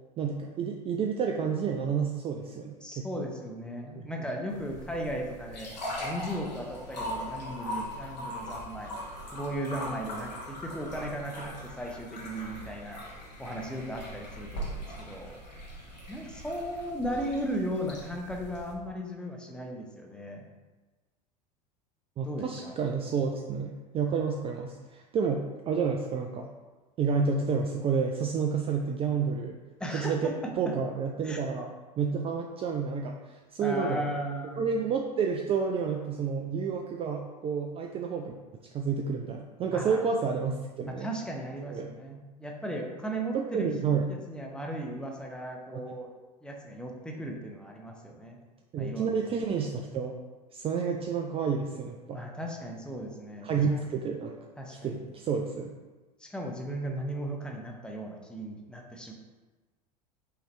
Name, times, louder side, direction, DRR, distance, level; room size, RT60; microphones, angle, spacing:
voice 1, 0.2-3.1 3.9-4.1 22.2-26.5 27.0-29.6 29.9-34.1 34.6-38.3 38.7-41.1 41.7-41.9 43.3-44.0 45.7-45.8 48.7-50.1 50.5-52.2 53.4-54.3 54.7-55.7, right 5 dB, 25° right, 2 dB, 0.4 m, -30 dB
voice 2, 2.8-5.7 6.0-9.0 9.3-13.0 13.4-15.3 16.1-20.5 22.2-22.8 29.8-30.3 30.7-30.8 31.2-31.4 33.6-34.8 39.6-40.0 40.8-43.7 44.1-46.1 46.4-48.4 48.8-49.3 52.1-53.8 54.6-55.0 56.2-59.1, right 1 dB, 5° left, 0 dB, 0.8 m, -36 dB
sound 1, 4.5-18.7, equal, 85° left, 1.3 m, -40 dB
5.6 x 2.9 x 3.2 m, 1.2 s
hypercardioid pair, 80°, 21 cm